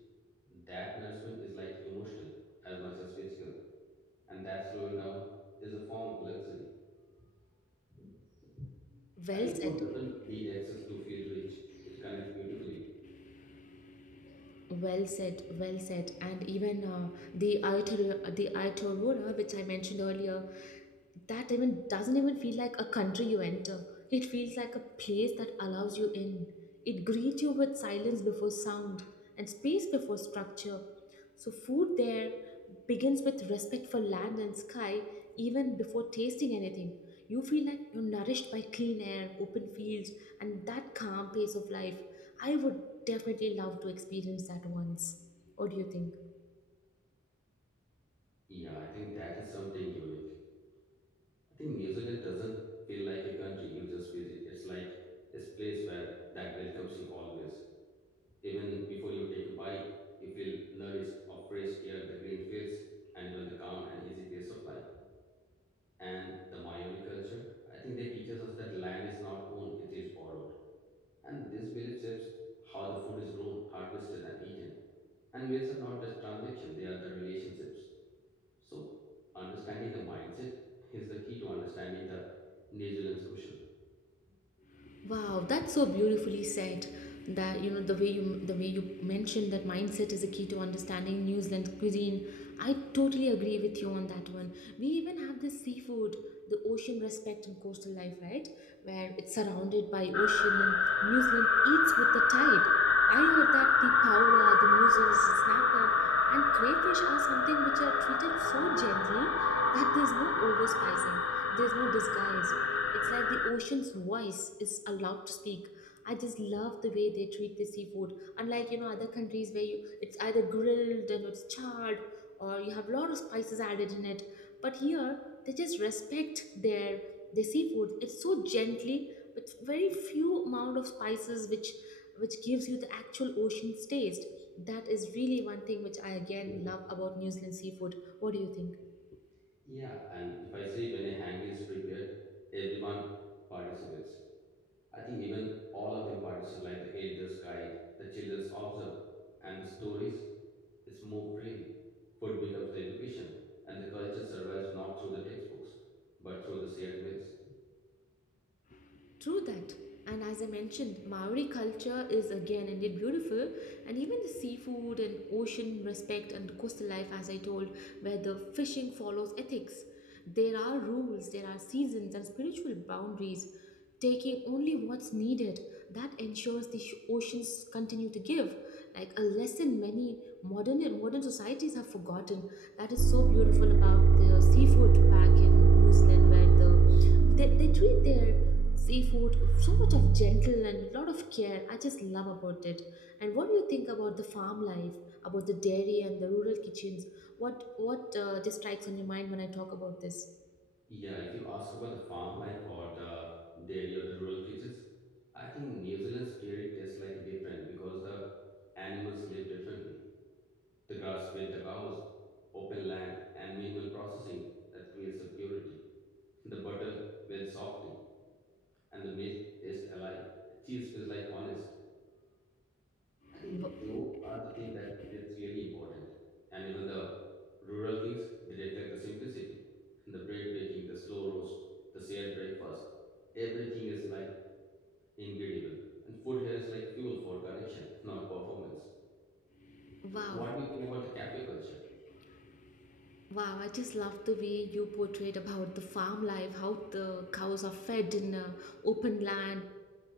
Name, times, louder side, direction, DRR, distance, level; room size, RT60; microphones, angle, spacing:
voice 1, 0.5-2.3 2.6-3.6 4.3-5.2 5.6-6.7 7.9-8.1 8.6-9.0 9.3-12.8 48.5-50.2 51.6-52.6 52.9-54.9 55.3-57.6 58.4-59.8 60.2-62.8 63.1-64.8 66.0-70.5 71.2-72.3 72.6-74.7 75.3-77.8 78.6-78.9 79.3-80.5 80.8-82.3 82.7-83.6 136.4-136.6 139.7-142.1 142.5-143.0 143.5-144.2 144.9-148.9 149.4-150.2 150.9-151.7 152.2-153.3 153.6-155.7 156.2-157.3 200.9-203.3 203.6-204.8 205.3-208.3 208.7-210.0 210.9-212.0 212.5-214.5 214.7-215.8 216.4-218.0 218.9-220.2 220.6-221.6 223.3-226.1 226.5-227.1 227.6-229.6 230.1-231.5 231.9-232.8 233.3-234.3 235.2-235.8 236.1-238.9 240.1-241.8, right 1 dB, 10° left, -8 dB, 4.3 m, -42 dB
voice 2, 9.2-9.7 13.2-20.9 21.3-23.8 24.1-26.5 26.8-29.1 29.4-30.8 31.2-32.3 32.9-35.1 35.4-36.9 37.3-42.8 43.1-45.1 45.6-46.1 84.8-102.7 103.1-105.9 106.3-111.2 111.5-112.5 112.9-122.0 122.4-125.2 125.5-127.0 127.3-129.0 129.6-134.2 134.6-137.9 138.2-138.7 158.7-158.8 159.2-173.5 174.0-180.2 180.4-188.4 188.9-194.9 195.2-200.2 223.3-223.9 239.7-240.4 242.1-242.7 243.0-249.7, left 2 dB, 35° left, 10 dB, 0.9 m, -35 dB
sound 1, 100.1-113.5, left 5 dB, 80° left, 1.1 m, -27 dB
sound 2, 183.0-190.5, right 5 dB, 65° right, 0.4 m, -21 dB
16.5 x 12.5 x 6.6 m, 1.5 s
head